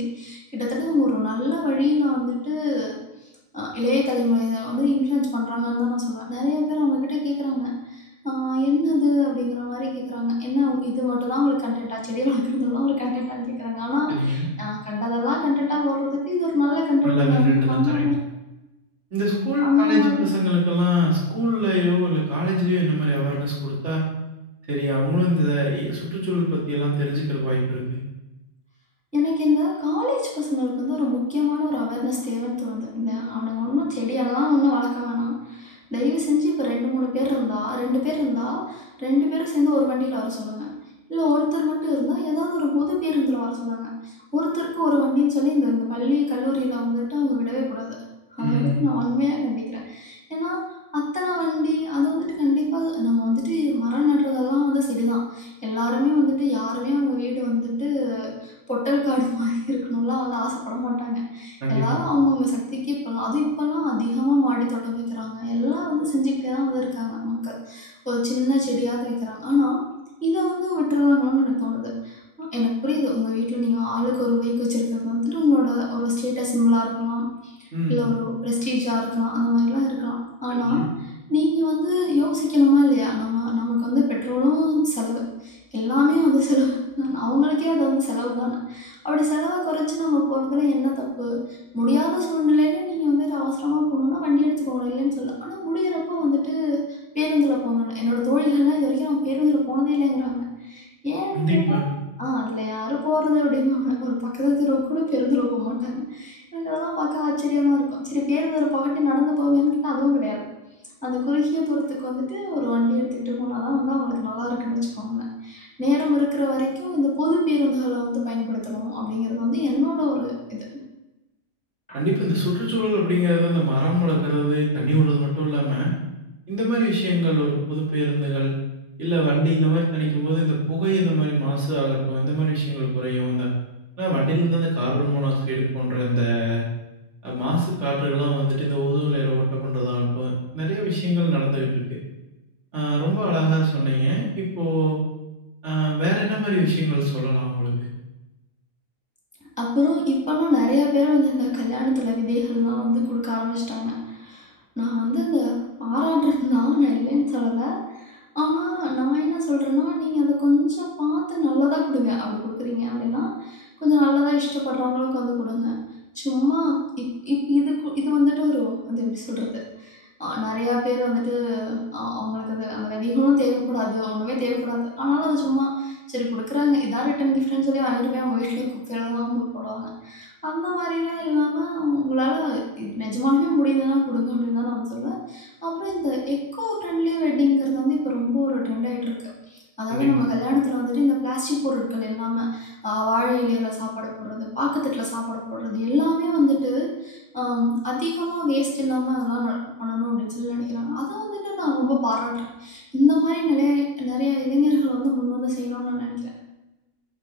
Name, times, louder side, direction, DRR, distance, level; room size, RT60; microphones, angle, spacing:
voice 1, 0.0-3.0 3.5-18.2 19.6-20.3 29.1-40.7 41.1-48.0 48.3-50.6 50.9-69.8 70.2-80.9 81.3-96.8 97.1-101.9 102.2-110.5 111.0-120.7 121.9-122.0 149.6-154.5 154.8-165.8 166.1-189.2 189.5-206.3, left 2 dB, 5° left, -4 dB, 1.5 m, -23 dB
voice 2, 14.1-14.5 17.0-18.1 19.1-24.1 24.7-28.0 48.4-48.8 61.6-61.8 77.7-78.1 80.6-80.8 101.3-101.9 121.9-125.9 126.5-128.5 129.0-133.5 134.0-136.6 137.2-142.0 142.7-145.0 145.6-147.9 189.9-190.1, equal, 60° right, -6 dB, 2.2 m, -22 dB
6.1 x 5.1 x 3.1 m, 0.98 s
omnidirectional pair, 1.4 m